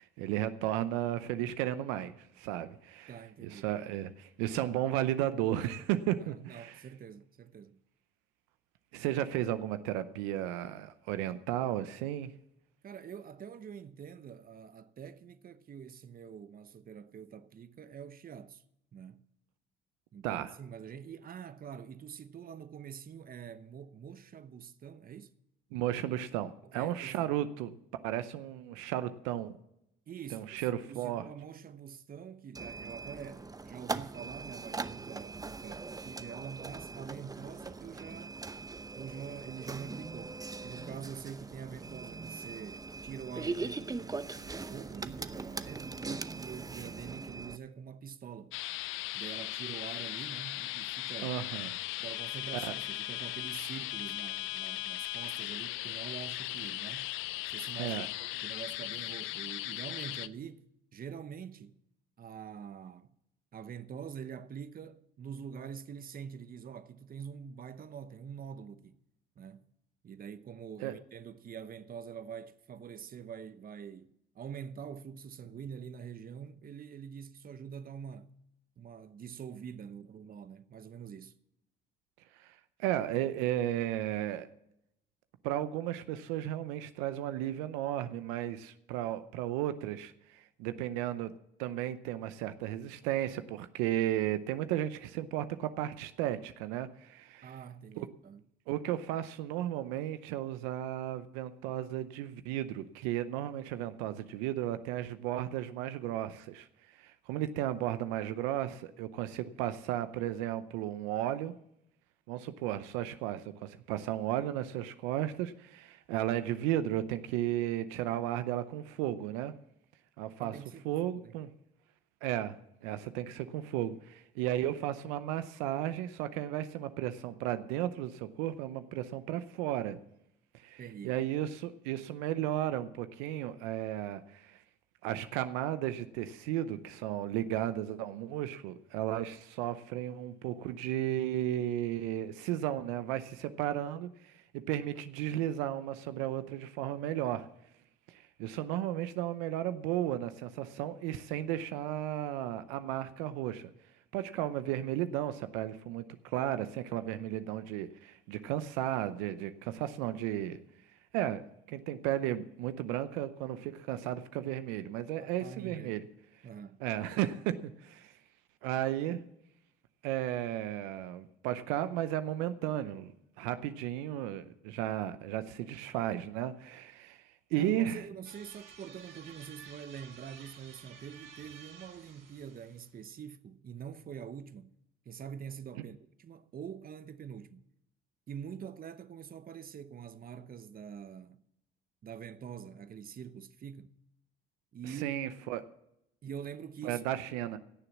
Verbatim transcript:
Ele retorna feliz querendo mais, sabe? Tá, Isso entendi. é, é- isso é um bom validador. Aham, não, certeza, certeza. Você já fez alguma terapia oriental, assim? Cara, eu, até onde eu entenda, a, a técnica que esse meu massoterapeuta aplica é o shiatsu, né? Tá. Então, assim, mas a gente... E, ah, claro, e tu citou lá no comecinho, é mo, mocha bustão, é isso? Moxa Bustão. É um É, esse, charuto, parece um charutão. Tem um isso, cheiro tu, tu citou a forte. mocha bustão, que tá, eu até já ouvi falar, né, a partir da, da, da tigela, mas a ventosa eu já, eu já, ele já me aplicou. E no caso eu sei que tem a ventosa que você tira o ar Digite do, PIN code. da boca, do líquido que tá lá dentro, e o diadema que ele usa é com uma pistola. Daí ela tira o ar ali, né? E, e fica Aham. aquela concentração. Você fica com aqueles círculos na, na- nas costas ali, que quem olha acha que, né? Você se É. machuca, porque o negócio fica bem roxo. E, e realmente ali, geralmente, a, a ventosa ele aplica nos lugares que ele sente. Ele diz, ó, aqui tu tens um baita nó, tem um nódulo aqui, né? E daí, como eu É. entendo que a ventosa ela vai tipo, favorecer, vai, vai aumentar o fluxo sanguíneo ali na região, ele, ele diz que isso ajuda a dar uma, uma dissolvida no, no nó, né? Mais ou menos isso. É, é, para algumas pessoas realmente traz um alívio enorme, mas para para outras, dependendo, também tem uma certa resistência, porque tem muita gente que se importa com a parte estética, né? Ah, entendi. O, Ah, o que eu faço normalmente é usar ventosa de vidro, que normalmente a ventosa de vidro ela tem as bordas mais grossas. Como ele tem a borda mais grossa, eu consigo passar, por exemplo, um óleo. Vamos supor, suas costas. Eu consigo passar um óleo nas suas costas. Ela é de vidro, eu tenho que tirar o ar dela com fogo, né? Aí eu Ah, tem que faço ser com fogo, fogo, né? pum. É, essa tem que ser com fogo. E aí eu faço uma massagem, só que ao invés de ser uma pressão para dentro do seu corpo, é uma pressão para fora. E Entendi. aí isso, isso melhora um pouquinho é, as camadas de tecido que são ligadas ao músculo, elas sofrem um pouco de cisão, né? Vai se separando e permite deslizar uma sobre a outra de forma melhor. Isso normalmente dá uma melhora boa na sensação e sem deixar a marca roxa. Pode ficar uma vermelhidão, se a pele for muito clara, assim, aquela vermelhidão de, de cansar, de, de cansaço não, de... É, quem tem pele muito branca, quando fica cansado, fica vermelho, mas é, é A esse minha aí. vermelho. Aham. É. Aí, é, pode ficar, mas é momentâneo, rapidinho já, já se desfaz, né? Eu não sei, eu E não sei, só te cortando um pouquinho, não sei se tu vai lembrar disso, mas assim, ó, teve, teve uma Olimpíada em específico, e não foi a última, quem sabe tenha sido a penúltima ou a antepenúltima, e muito atleta começou a aparecer com as marcas da, da ventosa, aqueles círculos que fica, e, sim, foi, e eu lembro que foi a isso da China.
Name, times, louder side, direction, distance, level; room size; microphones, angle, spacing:
voice 1, 0.0-3.1 3.4-6.8 8.9-12.3 20.2-20.5 25.7-27.7 28.0-29.6 30.3-31.2 51.2-51.7 52.5-52.7 57.8-58.1 70.8-70.9 82.4-82.5 82.8-84.5 85.4-91.3 91.6-97.5 98.0-98.1 98.7-106.7 107.0-111.5 112.3-119.5 120.2-120.5 120.8-121.5 122.2-122.6 122.8-130.0 130.6-134.6 135.0-147.4 148.1-153.7 154.1-160.6 161.1-161.4 161.7-166.0 166.8-168.1 168.6-169.2 170.0-173.1 173.4-177.2 177.5-178.0 194.8-195.6 196.8-197.6, right 12 dB, 80° right, 0.7 m, -34 dB
voice 2, 3.1-3.7 6.2-7.8 12.8-18.6 18.9-19.2 20.1-25.3 26.6-27.2 30.1-38.4 39.0-48.6 49.1-51.4 52.0-57.2 57.5-61.8 62.2-63.1 63.5-69.0 69.4-69.7 70.0-78.3 78.8-81.4 97.4-98.4 120.4-121.4 130.8-131.2 165.2-166.0 166.4-166.8 177.6-184.7 185.0-187.6 188.3-191.4 192.0-194.0 194.7-195.1 196.2-197.4, right 7 dB, 45° right, 0.9 m, -45 dB
sound 1, 32.5-47.6, right 3 dB, 15° right, 0.7 m, -41 dB
sound 2, 48.5-60.3, left 17 dB, 70° left, 0.5 m, -38 dB
sound 3, 178.2-182.9, right 7 dB, 65° right, 3.0 m, -53 dB
17.0 x 6.9 x 7.2 m
hypercardioid pair, 65°, 21 cm